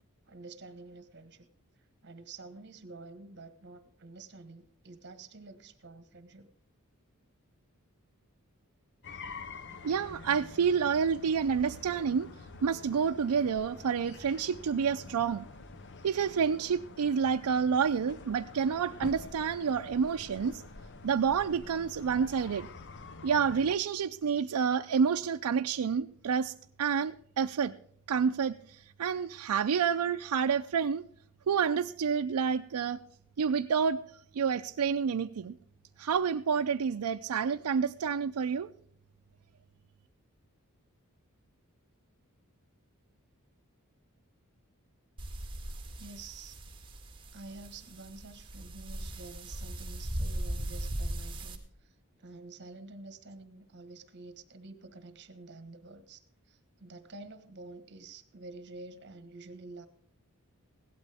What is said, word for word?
understanding in a friendship. And if someone is loyal but not understanding, is that still a strong friendship? Yeah, I feel loyalty and understanding must go together for a friendship to be a strong. If a friendship is like a loyal but cannot understand your emotions, the bond becomes one-sided. Yeah, relationships needs uh, emotional connection, trust, and effort, comfort. And have you ever had a friend who understood like uh, you without you explaining anything? How important is that silent understanding for you? Yes, I have s- one such friend who knows when something is truly wrong just by my tone. And silent understanding always creates a deeper connection than the words. That kind of bond is very rare and usually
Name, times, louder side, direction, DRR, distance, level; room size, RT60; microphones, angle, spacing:
voice 1, 0.2-1.5 1.8-6.5 46.0-46.6 47.3-59.9, right 3 dB, 50° right, 10 dB, 1.3 m, -49 dB
sound 1, 9.0-23.8, left 3 dB, 55° left, 0.8 m, -47 dB
voice 2, 9.8-12.3 12.6-15.4 16.0-20.6 21.0-22.7 23.2-27.7 28.1-31.0 31.5-33.0 33.4-34.0 34.3-35.5 36.0-38.7, right 6 dB, 90° right, 6 dB, 0.4 m, -29 dB
sound 2, 45.2-51.5, right 1 dB, 20° right, 1.8 m, -38 dB
16.5 x 12.5 x 3.5 m, 0.67 s
head